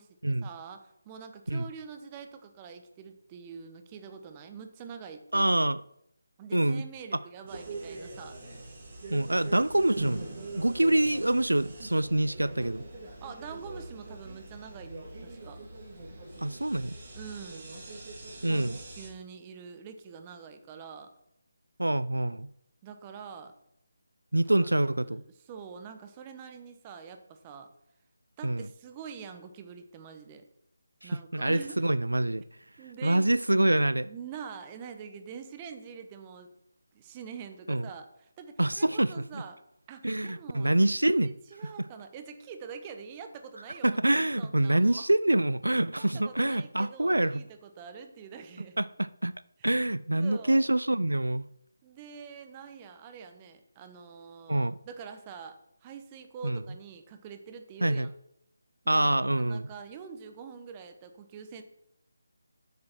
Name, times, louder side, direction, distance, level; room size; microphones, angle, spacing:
voice 1, 0.0-5.5 6.4-8.4 13.2-15.6 17.1-17.7 18.5-21.1 22.8-23.5 24.4-24.7 24.9-27.7 28.4-30.5 31.0-31.9 32.8-33.3 34.1-36.5 36.9-39.6 39.9-45.1 45.9-48.8 49.6-49.8 50.1-50.7 51.8-58.1 58.8-61.6, right 6 dB, 20° right, 1.0 m, -45 dB
voice 2, 5.3-5.8 6.5-6.8 9.1-10.3 10.5-12.8 16.4-16.9 18.4-18.8 21.8-22.5 24.3-25.2 28.4-28.7 31.0-32.4 33.0-34.1 37.7-37.9 38.6-39.4 40.0-41.3 43.8-47.4 48.8-48.9 49.2-49.3 49.6-51.5 54.5-54.8 56.4-56.6 57.8-58.1 58.9-59.6, right 1 dB, 80° right, 0.3 m, -26 dB
sound 1, 7.5-19.1, right 2 dB, 35° right, 2.8 m, -43 dB
8.3 x 6.2 x 6.2 m
figure-of-eight pair, 155°, 0 cm